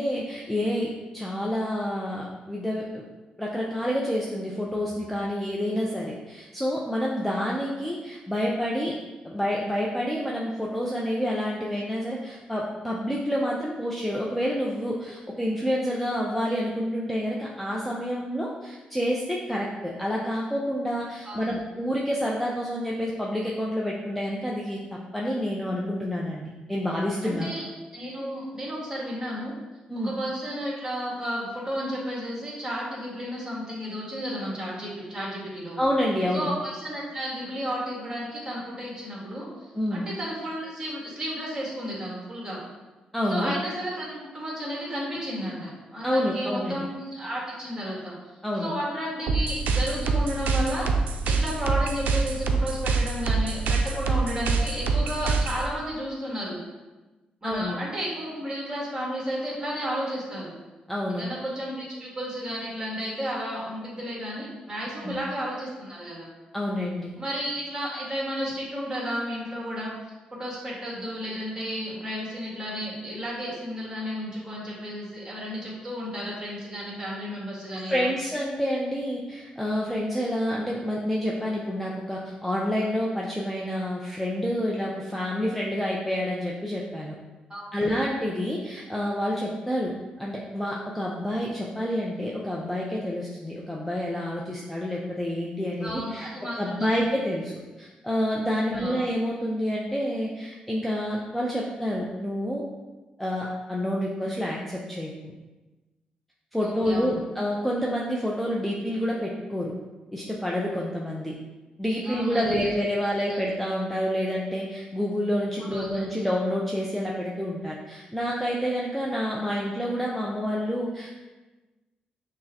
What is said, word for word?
AI చాలా విధ రకరకాలుగా చేస్తుంది. ఫోటోస్‌ని కానీ ఏదైనా సరే. సో, మనం దానికి భయపడి భయ భయపడి మనం ఫోటోస్ అనేవి అలాంటివైనా సరే ప పబ్లిక్‌లో మాత్రం పోస్ట్ చేయవు. ఒకవేళ నువ్వు ఒక ఇన్‌ఫ్లుయెన్సర్‌గా అవ్వాలి అనుకుంటుంటే గనక ఆ సమయంలో చేస్తే కరెక్ట్. అలా కాకోకుండా మనం అవును. ఊరికే సరదా కోసం అని చెప్పేసి పబ్లిక్ అకౌంట్‌లో పెట్టుకుంటే గనక అది తప్పని నేను అనుకుంటున్నానండి. నేను అంటే భావిస్తున్నాను. నేను, నేను ఒకసారి విన్నాను. ఒక హ్మ్. పర్సన్ ఇట్లా ఒక ఫోటో అని చెప్పేసేసి చాట్ గిబ్లీనో సంథింగ్ ఏదో వచ్చింది కదా! మన చాట్ జీపీ చాట్ జీపీటీలో. అవునండి. సో, అవును. ఆ పర్సన్ అట్లా గిబ్లీ ఆర్ట్ ఇవ్వడానికి తన ఫోటో ఇచ్చినప్పుడు హ్మ్. అంటే తను ఫుల్ స్లీవ్ స్లీవ్ డ్రెస్ ఏసుకుంది తను ఫుల్‌గా. సో, అవును. అయినా సరే తనకి పుట్టుమచ్చ అనేది కనిపించిందంట. ఆహ్, అవును. తనకి మొత్తం అవునండి. ఆర్ట్ ఇచ్చిన తర్వాత. సో, అవును. అట్లాంటివి జరుగుతూ ఉండడం వల్ల ఇట్లా ఫ్రాడ్ అని చెప్పేసేసి ఫోటోస్ పెట్టడం గాని, పెట్టకుండా ఉండడానికి ఎక్కువగా చాలా మంది చూస్తున్నారు. మన అవును. అంటే ఎక్కువగా మిడిల్ క్లాస్ ఫ్యామిలీస్ అయితే ఇట్లానే ఆలోచిస్తారు. అవును. ఏదైనా కొంచెం రిచ్ పీపుల్స్ గాని ఇట్లాంటియితే అలా ఉండిద్దిలే గాని మాక్సిమం హ్మ్. ఇలాగే ఆలోచిస్తున్నారు గదా! అవునండి. మరి ఇట్లా, ఇట్లా ఏమైనా స్ట్రిక్ట్ ఉంటదా మీ ఇంట్లో గూడా? ఫోటోస్ పెట్టొద్దు, లేదంటే ప్రైవసీని ఇట్లానే ఇలాగే సింగిల్‌గానే ఉంచుకో అని చెప్పేసేసి ఎవరైనా చెప్తూ ఉంటారా? ఫ్రెండ్స్ గాని, ఫ్యామిలీ మెంబర్స్ గాని ఇలా? ఫ్రెండ్స్ అంటే అండి ఆహ్, ఫ్రెండ్స్ ఎలా అంటే మ నేను చెప్పాను ఇప్పుడు నాకొక ఆన్‌లైన్‌లో పరిచయమైన ఫ్రెండ్ ఇలా ఒక ఫ్యామిలీ ఫ్రెండ్‌గా అయిపోయాడని చెప్పి చెప్పాను. ఓకే. అలాంటిది ఆహ్, వాళ్ళు చెప్తారు. అంటే వా ఒక అబ్బాయి చెప్పాలి అంటే ఒక అబ్బాయికే తెలుస్తుంది. ఒక అబ్బాయి ఎలా ఆలోచిస్తాడు లేకపోతే ఏంటి అనేది అవును. అది ఒక మాత్రం నిజం. అబ్బాయికే తెలుసు. ఆహ్, దానివల్ల ఆ! ఏమవుతుంది అంటే ఇంకా వాళ్ళు చెప్తారు. "నువ్వు ఆహ్, అన్‌నోన్ రిక్వెస్ట్‌లు యాక్సెప్ట్ చేయకు." ఓకే. ఫోటోలు అవును. ఆహ్, కొంతమంది ఫోటోలు డీపీలు గూడా పెట్టుకోరు. ఇష్టపడరు కొంతమంది. డీపీలు అవును. గూడా అది వేరే నిజం. వేరే వాళ్ళవి పెడతా ఉంటారు. లేదంటే గూగుల్‌లో నుంచి, క్రోమ్‌లో ఫోటోస్. నుంచి డౌన్‌లోడ్ చేసి అలా పెడుతూ ఉంటారు. నాకైతే గనక నా మా ఇంట్లో గూడా మా అమ్మ వాళ్ళు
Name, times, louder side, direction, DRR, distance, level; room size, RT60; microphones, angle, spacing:
voice 1, 0.0-3.0 3.4-9.0 9.2-27.5 29.9-30.1 35.8-36.5 39.7-40.1 43.1-43.5 46.0-46.9 48.4-48.7 57.4-57.8 60.9-61.3 65.0-65.2 66.5-67.1 77.9-87.1 87.7-96.3 96.6-102.6 103.2-105.3 106.5-109.7 110.1-111.3 111.8-121.2, equal, 5° left, -3 dB, 0.4 m, -28 dB
voice 2, 21.2-21.6 27.2-27.6 27.9-29.5 30.0-35.8 36.3-42.6 43.3-48.1 48.6-50.9 51.2-56.6 57.4-60.5 61.1-66.3 67.2-69.9 70.4-78.1 87.5-87.9 95.8-96.9 98.6-98.9 106.6-107.2 112.0-112.7 115.7-116.0, equal, 25° right, -5 dB, 1.5 m, -33 dB
sound 1, 49.3-55.7, right 4 dB, 85° right, 0.3 m, -25 dB
6.0 x 2.1 x 2.8 m, 1.2 s
cardioid pair, 85°, 3 cm